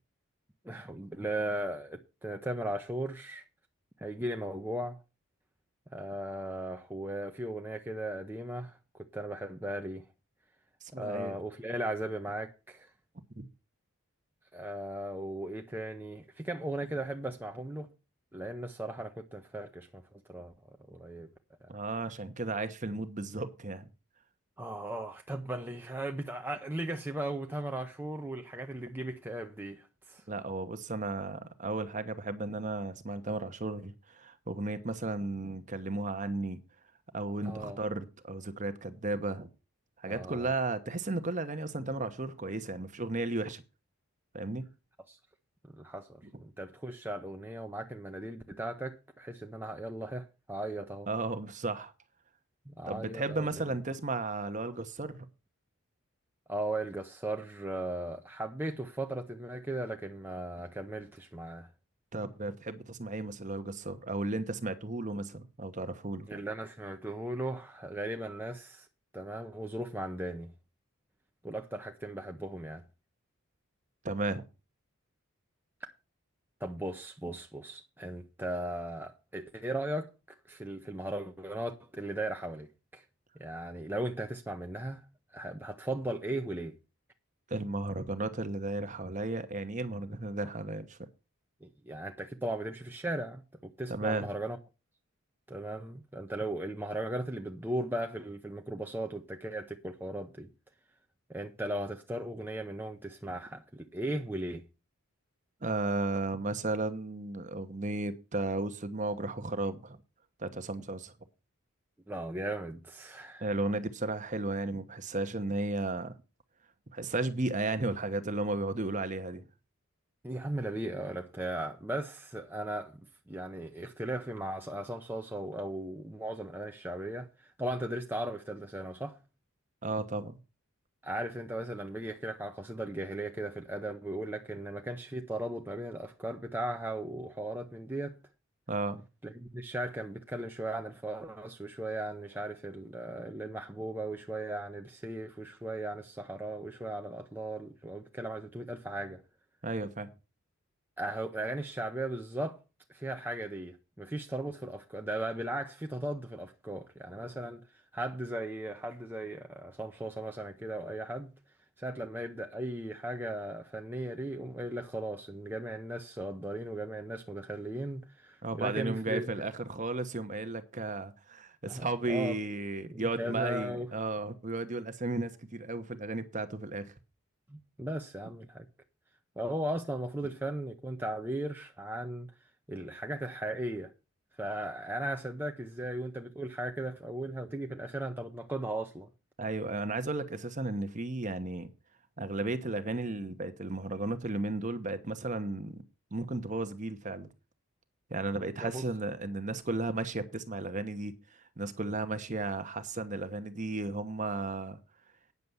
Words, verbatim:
لا، تامر عاشور، هيجيلي موجوع. آه وفي أغنية كده قديمة كنت أنا بحبها لي. اسمها آه ايه؟ وفي ليالي عذابي معاك. آه وإيه تاني، في كام أغنية كده بحب أسمعهم له، لأن الصراحة أنا كنت مفركش من فترة قريبة يعني. اه، عشان كده عايش في المود بالظبط يعني. آه آه تبا لي بتاع ليجاسي بقى وتامر عاشور والحاجات اللي تجيب اكتئاب دي. لا، هو بص، انا اول حاجه بحب ان انا اسمع لتامر عاشور اغنيه مثلا كلموها عني، او انت آه اخترت، او ذكريات كدابه. حاجات آه كلها تحس ان كل اغاني اصلا تامر عاشور كويسه يعني، مفيش اغنيه ليه وحشه. فاهمني؟ حصل. حصل. انت بتخش على الاغنيه ومعاك المناديل بتاعتك، بحيث ان انا يلا ها هعيط اهو. اه، صح. طب هعيط بتحب اهو مثلا جدا. تسمع لؤي الجسار؟ اه وائل جسار، آه، حبيته في فتره ما كده لكن ما كملتش معاه. طب بتحب تسمع ايه مثلا لؤي الجسار، او اللي انت سمعته له مثلا او تعرفه له؟ اللي انا سمعته له غالبا ناس تمام وظروف معنداني، دول اكتر حاجتين بحبهم يعني. تمام. طب بص بص بص انت، ايه رأيك في ال- في المهرجانات اللي دايرة حواليك؟ يعني لو انت هتسمع منها ه- هتفضل ايه وليه؟ المهرجانات اللي دايره حواليا، يعني ايه المهرجانات اللي دايره حواليا؟ مش فاهم. يعني انت اكيد طبعا بتمشي في الشارع وبتسمع تمام. المهرجانات. تمام، فانت لو المهرجانات اللي بتدور بقى في ال- في الميكروباصات والتكاتك والحوارات دي، انت لو هتختار اغنية منهم تسمعها ايه وليه؟ آه مثلا أغنية آه، وسط دموع وجرح وخراب بتاعت عصام صاصا. لا جامد. الأغنية دي بصراحة حلوة يعني، ما بحسهاش إن هي ما بحسهاش بيئة يعني، والحاجات اللي هما بيقعدوا يقولوا عليها دي. يا عم لا بيئة ولا بتاع، بس أنا يعني اختلافي مع عص- عصام صاصة أو أو معظم الأغاني الشعبية. طبعا أنت درست عربي في ثالثة ثانوي صح؟ اه طبعا. عارف أنت مثلا لما بيجي يحكي لك على القصيدة الجاهلية كده في الأدب ويقول لك إن ما كانش فيه ترابط ما بين الأفكار بتاعها وحوارات من ديت. اه. لأن الشاعر كان بيتكلم شوية عن الفرس وشوية عن مش عارف ال- المحبوبة وشوية عن السيف وشوية عن الصحراء وشوية عن الأطلال، وبيتكلم عن ثلاثمائة ألف حاجة. أيوة فاهم. اهو الاغاني الشعبيه بالظبط فيها الحاجه دي، مفيش ترابط في الافكار، ده بقى بالعكس في تضاد في الافكار. يعني مثلا حد زي حد زي عصام صوصه مثلا كده او اي حد، ساعه لما يبدا اي حاجه فنيه ليه يقوم قايل لك خلاص ان جميع الناس غدارين وجميع الناس متخليين. اه، بعدين لكن يوم جاي في في الآخر خالص يوم قايل لك آه، أصحابي. اه يقعد معي كذا. اه ويقعد يقول أسامي ناس كتير قوي في الأغاني بتاعته في الآخر. بس يا عم الحاج، فهو اصلا المفروض الفن يكون تعبير عن الحاجات الحقيقيه. فانا هصدقك ازاي وانت بتقول حاجه كده في اولها وتيجي في الاخير انت بتناقضها اصلا؟ ايوه، أيوة. انا عايز اقول لك اساسا ان في يعني اغلبيه الاغاني اللي بقت المهرجانات اليومين دول بقت مثلا ممكن تبوظ جيل فعلا. يعني انا بقيت ده حاسس ان بص. ان الناس كلها ماشيه بتسمع الاغاني دي. الناس كلها ماشيه حاسه ان الاغاني دي هم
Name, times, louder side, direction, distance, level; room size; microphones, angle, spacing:
voice 1, 0.6-3.4 4.0-5.0 5.9-8.8 9.1-10.0 10.9-12.9 14.5-17.9 18.3-20.0 20.3-20.5 20.9-21.3 21.6-21.7 24.6-30.2 37.4-37.8 40.1-40.5 45.1-45.2 45.7-51.1 52.7-53.7 56.5-61.7 66.3-68.9 69.1-70.5 71.4-72.8 76.6-80.1 80.5-82.7 82.9-83.0 83.4-85.0 85.3-86.8 91.6-94.6 95.5-100.5 101.3-104.6 112.1-113.5 120.2-123.0 123.3-129.2 131.0-138.1 139.2-149.2 151.0-152.6 152.9-161.3 161.8-169.5 171.7-172.4 172.8-173.9 177.5-178.7 179.4-182.3 182.7-183.9 184.4-189.1 198.6-198.9, right 1 dB, 10° right, 0.6 m, -37 dB
voice 2, 10.8-11.4 13.4-13.5 21.7-23.9 30.3-36.6 37.1-39.5 40.0-43.6 44.3-44.7 51.1-51.9 52.9-55.3 62.1-66.4 74.0-74.4 87.5-91.1 93.9-94.3 105.6-110.0 110.4-111.1 113.4-116.1 116.9-119.4 129.8-130.4 138.7-139.0 149.6-150.1 168.4-176.9 189.4-191.7 192.2-195.8 196.1-197.3 198.1-204.8, right 2 dB, 35° right, 1.0 m, -34 dB
9.5 x 6.8 x 6.9 m
head